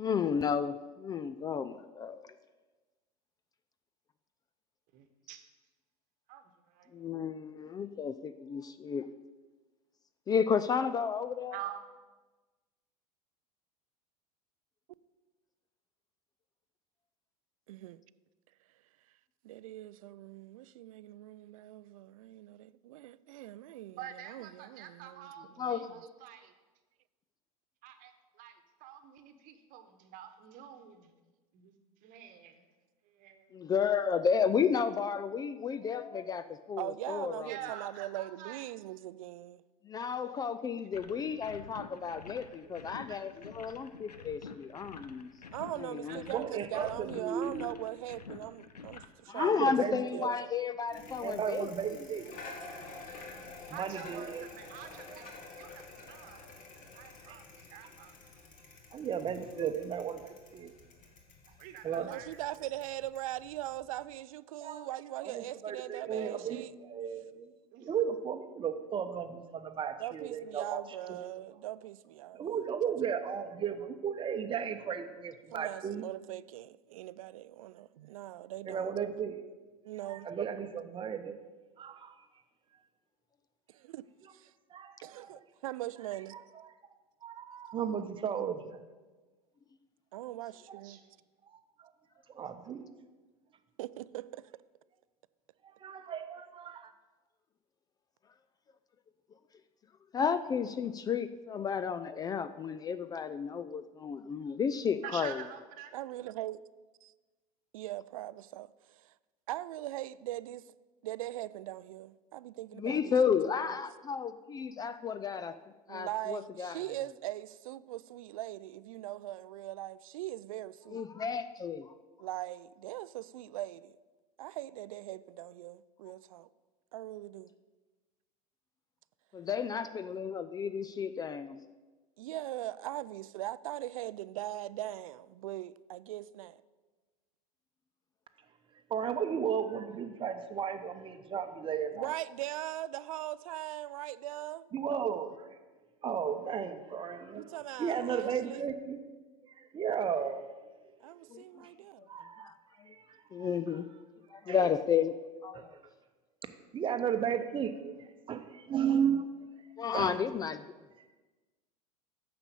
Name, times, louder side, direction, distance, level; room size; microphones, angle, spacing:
voice 1, 0.0-2.3 6.9-9.1 10.3-11.6 25.6-25.9 33.5-37.5 39.8-45.3 45.8-46.3 49.3-52.0 59.5-59.7 100.1-105.4 112.8-115.5 115.9-116.8 120.9-121.9 129.3-131.6 151.3-151.7 152.0-152.1 152.4-152.5 153.3-153.9 154.3-155.2 155.4-155.8 159.8-160.6, left 6 dB, 20° left, 0.4 m, -32 dB
voice 2, 4.9-5.4 6.3-7.1 11.5-11.8 24.0-26.5 27.8-31.1 31.5-31.7 32.0-32.7 33.0-33.5 37.4-38.6 42.6-43.3 46.0-46.2 53.7-56.4 56.9-58.2 61.6-62.4 67.7-67.9 76.9-77.0 90.8-91.1 105.0-105.9, right 11 dB, 45° right, 1.2 m, -47 dB
voice 3, 17.7-18.0 19.4-25.3 25.6-25.9 36.8-39.6 45.5-50.5 62.0-66.7 70.0-72.4 75.5-78.9 79.9-80.3 80.7-80.8 83.7-84.0 84.3-84.5 85.0-86.4 90.1-91.0 93.8-94.5 105.9-106.6 107.0-107.1 107.7-109.1 109.5-110.7 111.0-113.7 115.9-121.1 122.2-123.9 124.4-126.5 126.9-127.5 132.2-136.6 141.9-144.7 147.3-148.6 151.0-152.1, right 15 dB, 60° right, 0.4 m, -41 dB
sound 1, 40.9-49.1, left 5 dB, 85° left, 0.7 m, -49 dB
voice 4, 46.3-47.7 49.4-50.5 51.1-52.7 53.7-54.5 55.1-55.2 57.3-57.4 58.9-60.7 61.8-62.1 64.6-64.9 65.2-67.5 67.8-70.8 72.3-76.0 78.7-79.4 80.0-81.4 81.8-82.2 84.7-85.4 86.3-86.4 87.2-88.8 90.7-90.8 91.8-91.9 92.3-92.9 95.6-96.9 138.9-142.1 144.7-145.5 146.0-147.5 147.8-149.0 149.6-150.4 152.1-152.5 152.9-153.5 154.5-154.6 155.6-155.7 156.7-157.9 158.3-159.2 159.9-160.1, right 8 dB, 25° right, 0.9 m, -35 dB
Bicycle, 50.9-64.0, left 3 dB, 40° left, 2.2 m, -50 dB
9.6 x 6.8 x 6.9 m
figure-of-eight pair, 85°, 20 cm